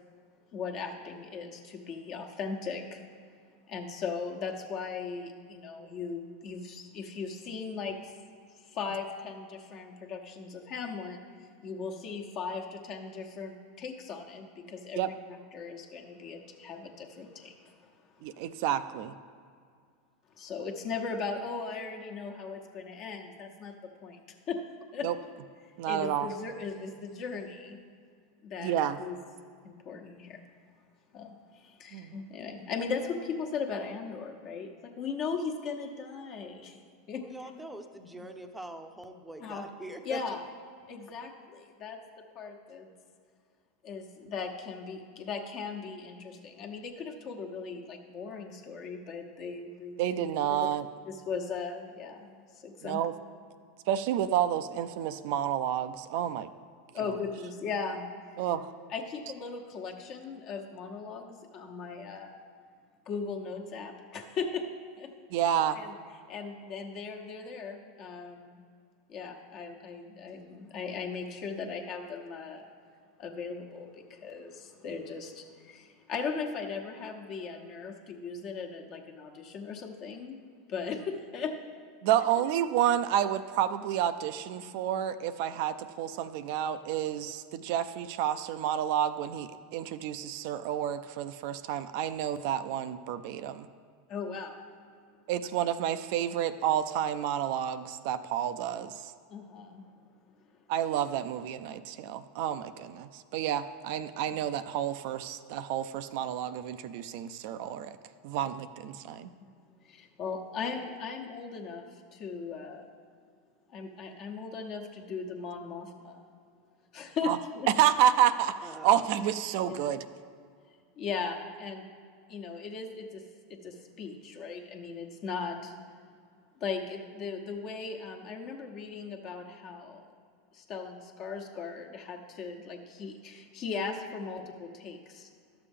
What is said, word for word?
what acting is to be authentic. And so that's why, you know, you, you've, if you've seen like five, ten different productions of Hamlet, you will see five to ten different takes on it, because every yep. actor is going to be a, have a different take. Yeah, exactly. So it's never about, oh, I already know how it's going to end. That's not the point. Nope, not it at all. The, it is the journey that yeah. is important here. So, mm-hmm. Anyway, I mean, that's what people said about Andor, right? It's like, we know he's going to die. We all know it's the journey of how Homeboy got uh, here. Yeah, exactly. That's the part that's is that can be that can be interesting. I mean, they could have told a really like boring story, but they they did not. This was a yeah success. No, especially with all those infamous monologues. Oh my. Oh goodness, yeah. Oh. I keep a little collection of monologues on my uh, Google Notes app. Yeah. And and they're they're there. Um, yeah, I I, I I make sure that I have them uh, available, because they're just. I don't know if I'd ever have the uh, nerve to use it at a, like an audition or something, but. The only one I would probably audition for if I had to pull something out is the Geoffrey Chaucer monologue when he introduces Sir Owerk for the first time. I know that one verbatim. Oh wow. It's one of my favorite all-time monologues that Paul does. Uh-huh. I love that movie, A Knight's Tale. Oh my goodness! But yeah, I I know that whole first that whole first monologue of introducing Sir Ulrich von Liechtenstein. Well, I'm I'm old enough to uh, I'm I, I'm old enough to do the Mon Mothma. oh. oh, he was so good. Yeah, and you know it is it's a it's a speech, right? I mean, it's not like it, the the way um, I remember reading about how Stellan Skarsgård had to like he he asked for multiple takes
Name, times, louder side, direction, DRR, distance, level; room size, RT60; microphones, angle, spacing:
voice 1, 0.5-3.0 3.7-8.2 8.6-11.2 11.6-15.1 15.5-17.5 17.8-17.9 20.4-23.7 24.0-24.2 24.5-24.6 24.9-25.1 25.8-27.8 28.4-29.2 29.6-30.4 31.1-36.8 37.1-37.2 39.4-39.6 40.0-40.4 40.9-42.0 42.3-42.9 43.8-50.0 50.4-50.7 51.0-53.0 56.9-58.1 58.9-62.4 63.1-64.7 65.0-65.1 65.7-65.9 66.3-68.6 69.1-72.7 73.2-80.4 80.7-81.5 82.4-82.5 94.1-94.6 99.3-99.8 109.4-109.5 109.8-111.8 112.1-112.9 113.7-116.3 116.9-117.7 119.6-119.8 121.0-121.9 122.3-123.2 123.5-125.7 126.6-130.0 130.5-135.3, left 5 dB, 50° left, 2 dB, 1.1 m, -38 dB
voice 2, 18.2-19.1 25.0-25.1 25.8-26.3 28.6-29.0 31.9-32.2 50.0-50.9 52.8-53.1 53.9-56.5 58.4-58.7 65.3-65.8 82.0-93.7 95.3-98.9 100.7-107.9 108.2-109.3 117.3-117.4 117.8-118.5 118.8-120.0, right 10 dB, 65° right, 11 dB, 0.4 m, -29 dB
voice 3, 37.2-40.2 56.9-57.3 118.6-119.1, right 1 dB, 5° right, 6 dB, 0.6 m, -44 dB
11.5 x 6.8 x 3.6 m, 2.2 s
hypercardioid pair, 100°, 0 cm